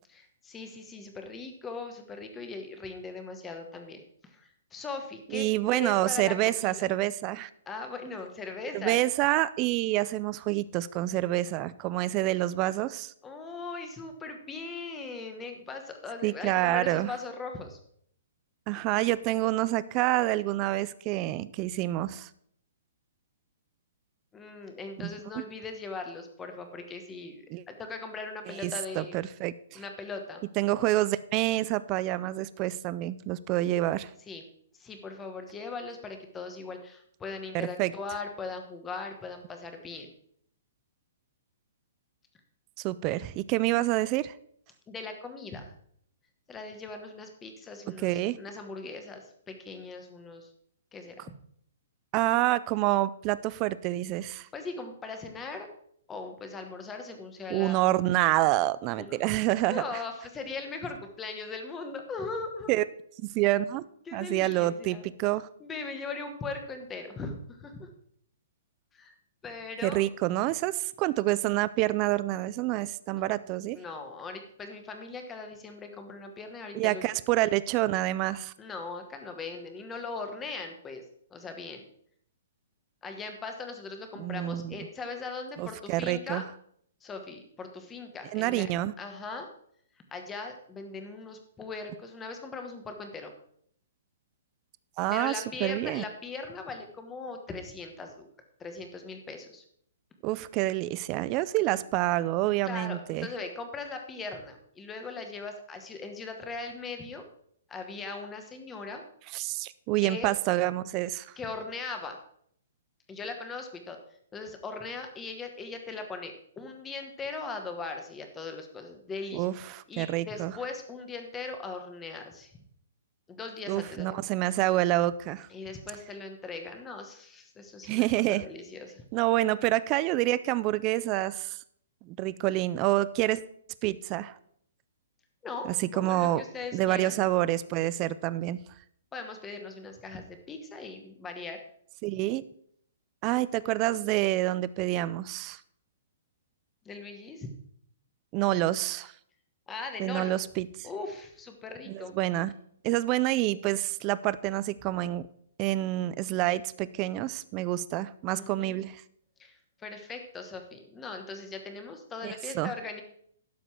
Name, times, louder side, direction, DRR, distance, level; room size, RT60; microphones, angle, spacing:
voice 1, 0.1-6.9 7.7-9.0 13.2-17.8 24.3-29.2 29.7-30.5 34.3-34.4 34.7-40.1 44.9-45.7 46.5-50.5 50.9-51.3 54.5-55.7 56.1-57.8 59.0-59.4 59.7-62.7 64.1-65.1 65.6-67.9 68.9-69.1 69.4-70.0 73.7-77.1 78.6-81.0 81.3-81.8 83.0-86.4 87.0-88.7 89.0-89.5 90.1-93.3 95.1-98.3 98.6-99.6 102.6-107.3 107.7-109.0 109.4-109.5 110.0-110.3 111.4-112.2 113.1-114.0 114.3-119.5 119.9-122.5 123.3-124.2 125.5-129.0 135.4-137.2 139.1-141.6 146.8-147.5 149.7-150.5 150.8-152.2 158.3-158.8 159.4-163.0, left 3 dB, 10° left, 5 dB, 1.1 m, -39 dB
voice 2, 5.3-7.5 8.7-13.1 16.2-17.1 18.7-22.3 25.3-25.4 27.5-27.6 28.6-29.8 30.6-34.1 37.5-37.9 42.8-44.3 48.0-48.4 52.1-54.5 57.5-59.8 62.7-62.8 63.2-63.8 64.1-65.5 69.8-73.8 76.7-78.5 84.2-84.8 85.6-86.4 88.3-88.9 95.0-95.3 95.6-96.0 100.2-103.3 109.3-111.3 119.3-120.5 123.7-125.5 127.8-128.4 129.1-131.6 132.0-133.4 133.8-134.4 136.0-136.4 136.7-138.6 142.0-142.4 143.2-145.6 148.3-149.1 150.0-150.7 151.9-152.5 152.8-155.2 155.6-159.0 162.2-162.7, right 16 dB, 20° right, 17 dB, 0.4 m, -27 dB
12.0 x 5.2 x 6.0 m, 0.66 s
hypercardioid pair, 175°, 0 cm